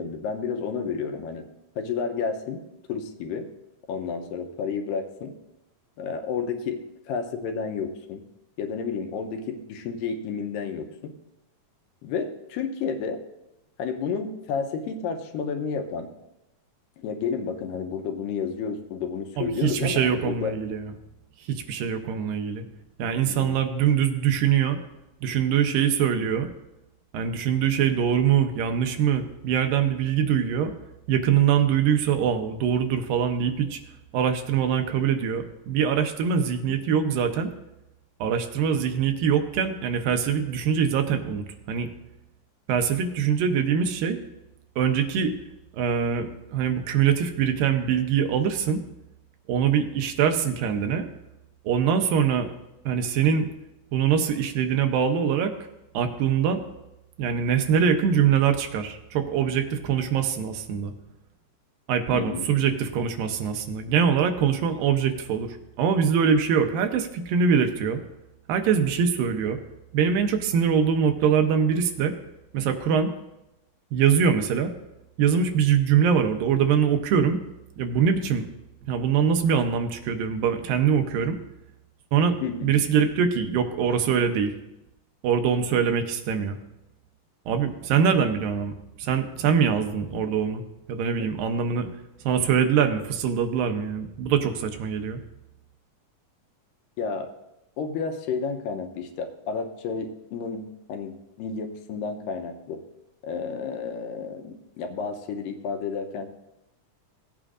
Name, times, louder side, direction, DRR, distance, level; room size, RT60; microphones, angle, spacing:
voice 1, 0.0-1.5 1.8-3.5 3.9-5.4 6.0-8.2 8.6-11.1 12.0-13.2 13.8-16.1 17.0-20.5 23.2-23.6 36.7-36.8 62.1-62.5 82.4-82.7 91.2-91.3 97.0-97.3 97.8-102.8 103.2-106.5, left 5 dB, 85° left, 5 dB, 2.5 m, -31 dB
voice 2, 19.4-20.9 21.5-22.6 23.0-24.8 25.2-26.5 27.1-30.7 31.1-33.8 34.1-37.5 38.2-41.9 42.7-44.2 44.8-45.3 45.7-48.8 49.5-51.1 51.6-52.5 52.9-53.5 53.9-55.5 55.9-56.6 57.2-60.9 61.9-68.0 68.5-69.6 69.9-72.1 72.5-73.1 73.9-74.7 75.2-77.4 77.8-78.5 78.9-81.4 82.1-82.4 82.6-84.5 85.2-86.6 87.5-88.7 89.0-90.6 90.9-91.9 92.2-95.2, right 7 dB, 90° right, 6 dB, 2.6 m, -23 dB
17.0 x 8.8 x 2.5 m, 0.93 s
omnidirectional pair, 3.9 m